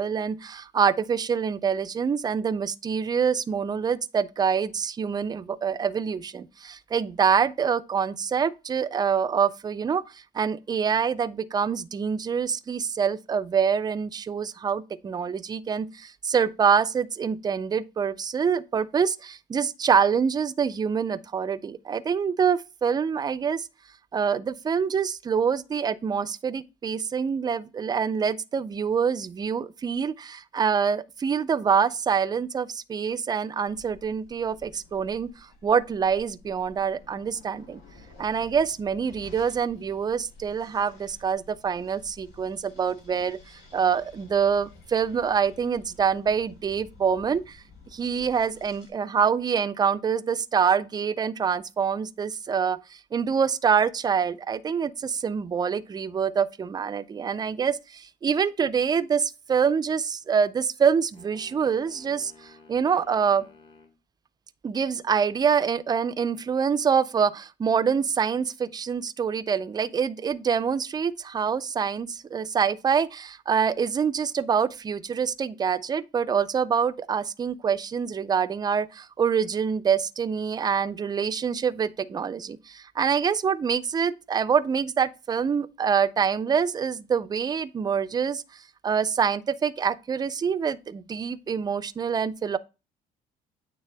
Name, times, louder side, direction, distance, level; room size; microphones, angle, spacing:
voice 1, 0.0-23.7 24.1-35.3 35.6-37.8 38.2-43.4 43.7-47.6 47.9-63.5 64.6-88.4 88.8-92.6, right 6 dB, 25° right, 0.4 m, -25 dB
sound 1, 33.6-48.9, left 3 dB, 80° left, 2.3 m, -52 dB
sound 2, 61.1-64.0, left 4 dB, 25° left, 1.1 m, -53 dB
8.8 x 3.4 x 3.3 m
cardioid pair, 110°, 17 cm